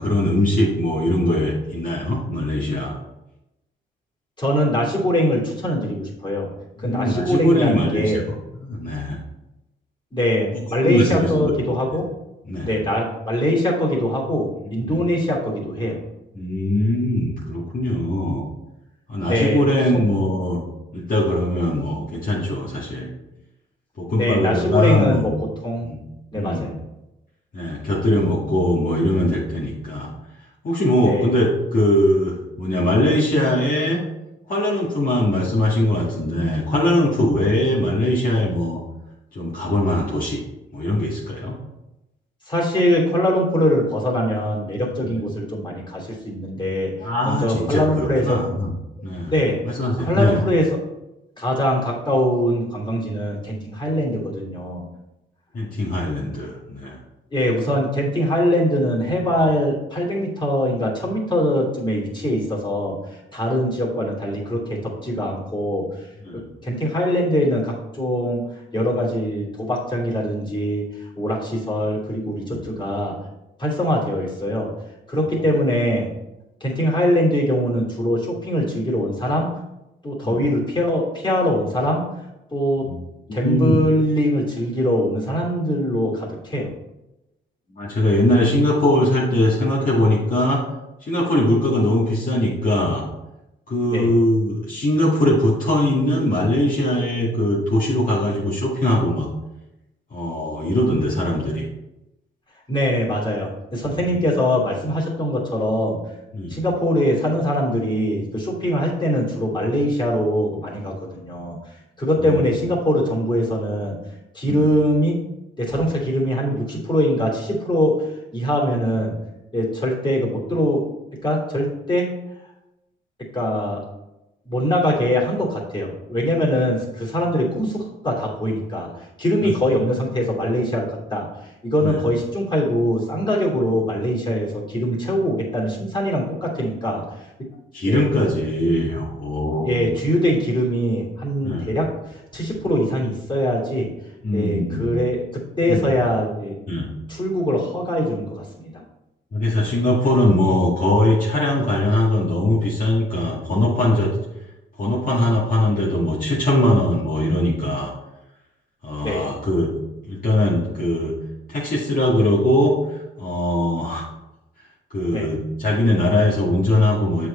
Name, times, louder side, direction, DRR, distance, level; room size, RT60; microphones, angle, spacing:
voice 1, 0.0-2.9 6.8-8.2 8.7-9.2 10.8-11.5 11.9-12.0 12.5-12.7 14.8-15.0 16.3-18.4 19.1-20.6 20.9-23.1 24.0-25.3 25.8-26.0 26.3-26.7 27.5-30.1 30.6-34.0 34.5-38.8 39.3-40.4 40.7-41.6 45.0-45.1 47.0-48.7 49.0-49.3 49.7-50.4 55.5-57.0 66.2-66.4 80.2-80.4 82.9-83.0 83.3-83.8 87.7-90.6 91.0-93.0 93.7-99.3 100.1-101.6 104.0-104.1 106.3-106.6 112.2-112.4 114.5-114.8 129.4-129.5 131.8-132.0 137.7-139.7 141.4-141.7 144.2-144.9 145.7-145.9 146.7-146.9 149.3-154.1 154.8-157.9 158.8-159.7 160.0-161.1 161.5-164.0 164.9-167.3, left 1 dB, 45° left, -7 dB, 2.0 m, -21 dB
voice 2, 4.4-6.5 6.8-8.2 10.1-12.1 12.6-16.0 19.2-19.6 24.1-25.3 25.6-25.9 26.3-26.8 31.0-31.3 42.5-46.9 47.2-48.4 49.3-49.6 50.0-50.8 51.4-54.8 57.3-66.1 66.3-68.5 68.7-73.2 73.6-74.7 75.1-76.1 76.6-79.5 80.0-82.0 82.5-82.9 83.3-86.7 93.9-94.1 102.7-106.0 106.5-111.6 112.0-113.9 114.3-115.2 115.6-119.1 119.5-120.8 121.2-122.1 123.3-123.8 124.5-131.3 131.6-137.3 137.8-138.1 139.6-143.9 144.3-146.6 147.1-148.8 159.0-159.3 165.1-165.3, equal, 25° left, -2 dB, 2.8 m, -22 dB
7.7 x 4.8 x 4.4 m, 0.93 s
cardioid pair, 90°, 20 cm